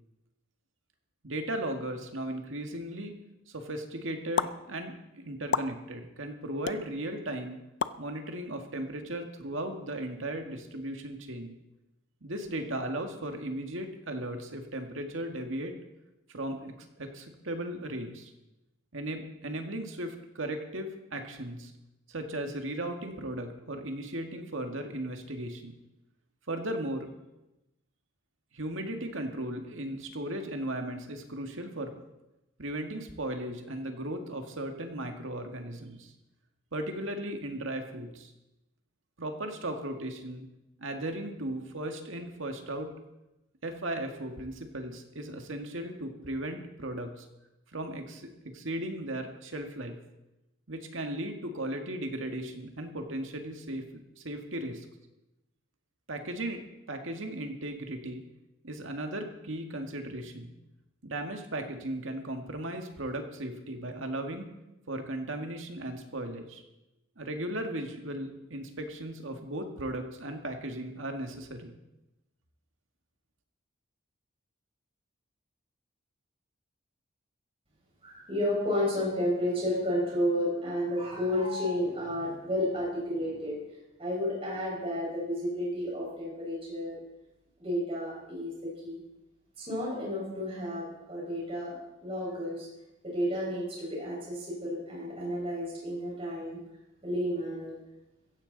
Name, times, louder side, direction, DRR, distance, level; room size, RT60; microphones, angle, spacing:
voice 1, 1.2-3.1 3.5-7.6 8.0-11.6 12.2-15.7 16.3-18.3 18.9-21.7 22.1-25.7 26.5-27.1 28.5-31.9 32.6-36.1 36.7-38.3 39.2-40.5 40.8-42.9 43.6-47.3 47.7-50.0 50.7-53.8 54.2-54.9 56.1-58.2 58.6-60.5 61.0-64.5 64.9-66.6 67.2-71.7, right 1 dB, 75° right, 4 dB, 1.9 m, -36 dB
sound 1, 4.4-4.5 5.5-5.7 6.7-6.8 7.8-8.0, left 6 dB, 60° left, 0.5 m, -28 dB
voice 2, 78.0-83.6 84.0-87.0 87.6-89.0 89.6-91.7 92.0-92.7 93.0-96.6 97.0-97.8, left 1 dB, 30° right, -4 dB, 5.5 m, -31 dB
16.0 x 15.0 x 4.0 m, 0.94 s
head